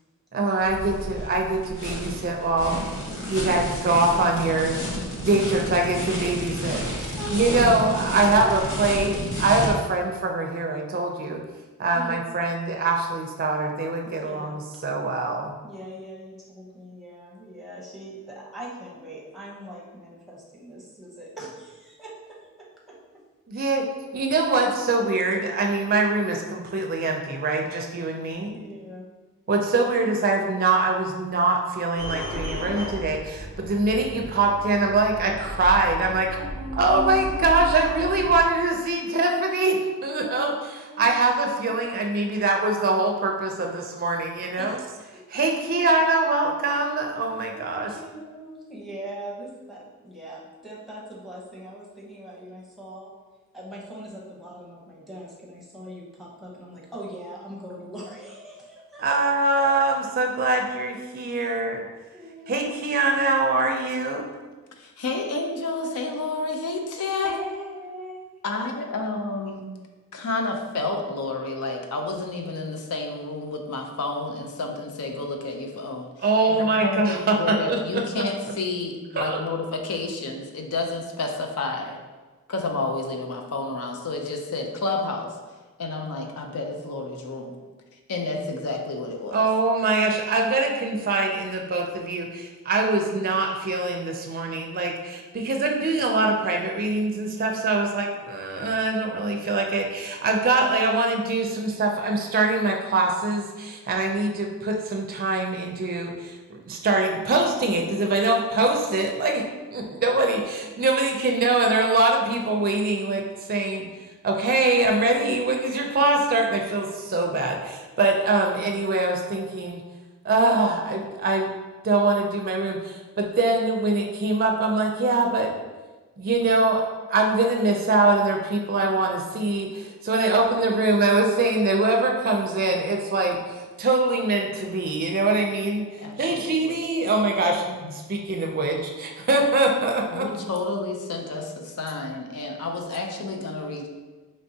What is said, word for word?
Oh, I get to I get to babysit while you guys go off on your day trips. I get to babysit. You know, I have a play. I have a friend from her here. I told you, uh, my friend Ashley's daughter. They would get Yeah. along so well. Yeah, yeah, you told me. Yeah, yeah. She, th- I can't wait. I'm like manifesting this visit. Yeah, you know what's so weird? I mean, my room is completely empty, right? Just you and me. Yeah. What's so weird is I've not, I was not feeling like doing a room today. But the minute you popped in, I'm like, I cried. I'm like, oh my gosh, I really wanted to see Tiffany. You know? I have a feeling, and maybe that was the whole purpose of this morning, you know? Hey, Kiana, welcome. Oh my gosh. Yeah, this that yeah, that that's a blessing. I was thinking about you. I saw uh, my phone is at the bottom of my desk, and I saw you pop up, and I'm like, oh yeah, I'm going to Lori. Oh, I'm so glad you're here. Hey, Kiana, how are you? Hey Angels, hey Lori, hey Tiff. I um kind of felt Lori, like I wasn't even in the same room with my phone, and something said, "Go look at your phone." Oh my god. You can't see like notifications. It doesn't specify because I'm always leaving my phone around. So it just said Clubhouse, and I'm like, I bet it's Lori's room, and that's exactly what it was. Oh my gosh, I've got to confide in the both of you. I was not feeling this morning, like, because I'm doing a lot of private readings and stuff, so I was like, uh, I don't really feel like it. I've got, like, I want to do some stuff. I'm starting my classes, and I need to put some time into starting posting it, because if I don't post it, like, nobody, nobody can know, and there are a lot of people waiting, like, saying, okay, I'm ready, when does your class start? And I feel so bad. But um, anyway, I was thinking, uh, I, I don't want to do my room. But then when it came up, I'm like, yeah, but, you know, I'm going to miss out, and there are people I want to see. So when I opened the room, I was saying that whoever comes in, it's like totally meant to be. You know what I mean? Hey, Jeannie! Oh my gosh, speaking of which. You totally sent us a sign, and I was actually going to read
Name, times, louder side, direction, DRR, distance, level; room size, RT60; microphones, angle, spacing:
voice 1, 0.3-2.8 3.3-4.8 5.2-11.4 11.8-15.5 23.5-23.9 24.1-28.5 29.5-36.4 36.8-40.5 41.0-44.8 45.3-47.9 59.0-61.8 62.5-64.2 76.2-78.0 79.2-79.4 89.3-109.4 109.7-113.2 113.5-113.9 114.2-119.8 120.2-121.5 121.8-125.5 126.2-135.9 136.2-140.3, right 2 dB, 40° right, 3 dB, 0.4 m, -23 dB
sound 1, 0.6-9.7, equal, 55° left, 0.8 m, -31 dB
voice 2, 7.2-7.6 8.0-9.3 11.9-12.3 14.0-14.6 15.6-23.2 23.5-23.8 28.5-29.1 36.3-38.0 40.2-40.6 40.9-41.2 44.6-44.8 45.1-45.4 46.0-46.1 47.5-53.1 53.5-59.2 61.4-61.6 62.1-62.8 67.2-68.3, right 1 dB, ahead, -5 dB, 0.8 m, -40 dB
sound 2, 32.0-38.4, equal, 40° left, 1.3 m, -35 dB
voice 3, 64.8-67.3 68.4-69.6 70.1-82.0 82.5-85.3 85.8-87.6 88.1-89.4 136.0-136.7 137.8-137.9 140.1-143.9, left 3 dB, 80° left, 3 dB, 0.5 m, -30 dB
4.4 x 3.1 x 2.7 m, 1.3 s
head